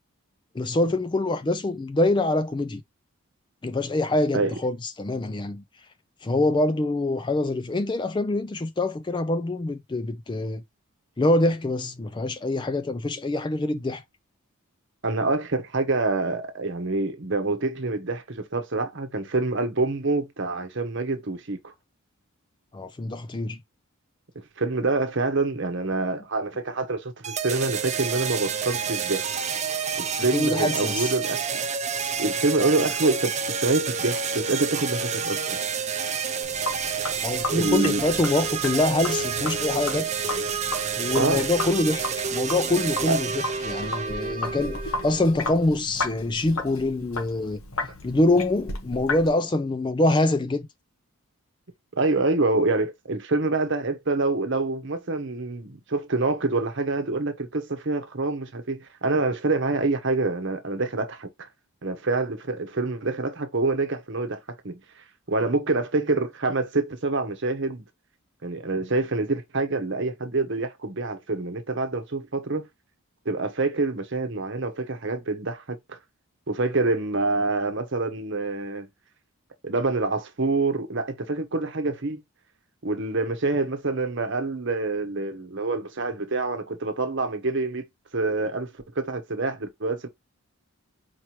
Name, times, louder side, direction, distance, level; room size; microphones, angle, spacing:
voice 1, 0.5-2.8 3.6-5.6 6.2-10.6 11.2-14.0 22.7-23.6 30.3-31.1 37.2-40.1 41.0-42.1 42.3-43.3 43.6-47.6 48.0-50.7, left 2 dB, 20° left, 0.3 m, -25 dB
voice 2, 15.0-21.7 24.6-29.5 30.0-31.6 32.2-33.3 33.6-35.6 37.5-38.0 41.2-41.5 43.1-43.2 52.0-61.3 61.8-64.4 64.6-67.8 68.4-72.7 73.2-76.0 76.5-78.9 79.6-82.2 82.8-87.9 88.1-88.7 89.0-90.1, right 3 dB, 55° right, 0.9 m, -26 dB
sound 1, 27.2-45.2, right 6 dB, 30° right, 0.6 m, -29 dB
Sink (filling or washing), 36.4-49.3, left 2 dB, 80° left, 1.3 m, -35 dB
4.6 x 3.0 x 3.0 m
head